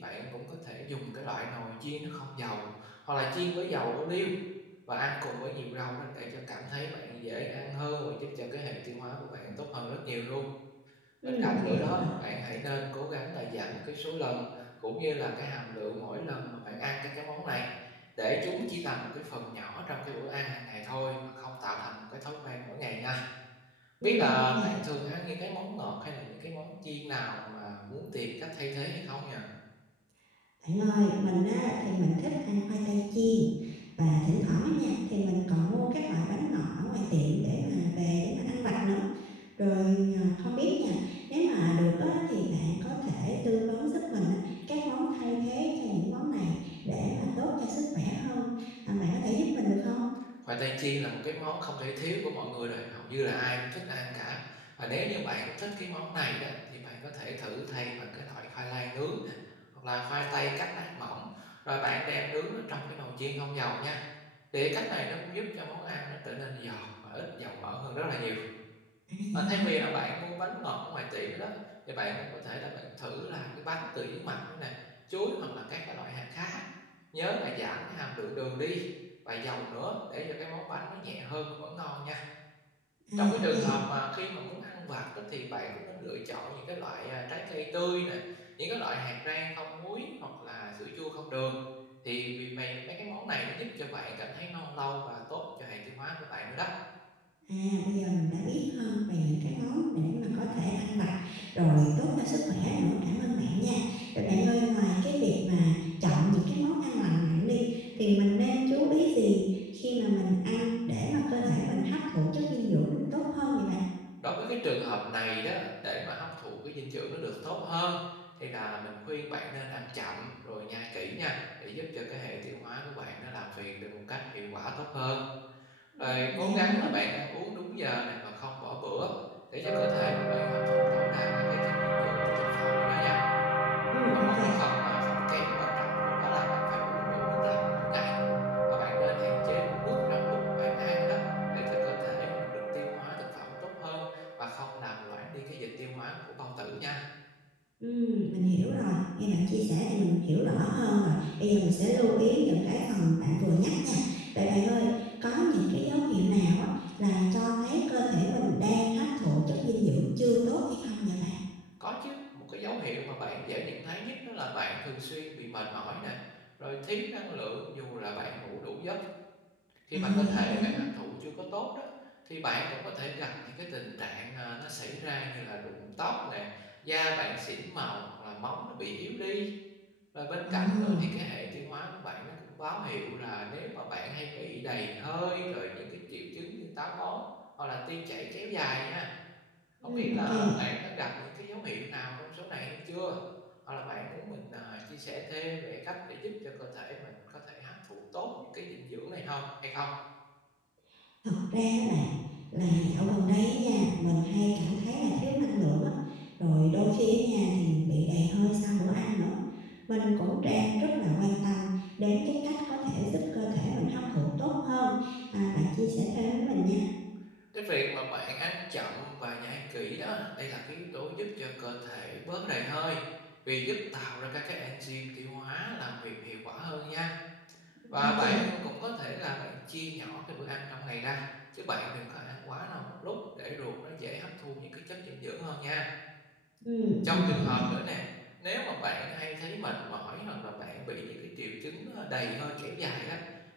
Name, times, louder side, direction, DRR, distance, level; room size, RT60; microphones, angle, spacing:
voice 1, 0.0-4.4 4.9-10.5 11.2-23.2 24.0-29.4 50.4-64.0 64.5-68.5 69.3-71.6 71.9-74.7 75.1-76.6 77.1-78.9 79.3-82.2 83.2-91.5 92.0-96.7 114.2-125.2 125.6-129.2 129.5-133.2 134.1-138.2 138.7-141.2 141.5-147.1 161.8-169.0 169.9-179.5 180.1-187.3 187.6-189.1 189.8-193.2 193.7-196.2 196.6-199.9 217.5-227.2 227.9-231.2 231.5-235.9 237.0-238.0 238.4-243.4, equal, 20° left, -3 dB, 5.4 m, -37 dB
voice 2, 11.2-12.1 24.0-24.2 24.6-24.7 30.6-50.0 69.1-69.7 83.1-83.7 97.5-113.8 125.9-126.9 133.9-134.5 147.8-161.4 169.9-170.8 180.4-181.1 189.8-190.6 200.9-216.9 228.0-228.4 236.6-237.6, equal, 40° right, -6 dB, 4.7 m, -29 dB
sound 1, 129.6-145.9, right 1 dB, 5° right, 5.4 m, -30 dB
27.0 x 12.0 x 4.3 m, 1.1 s
head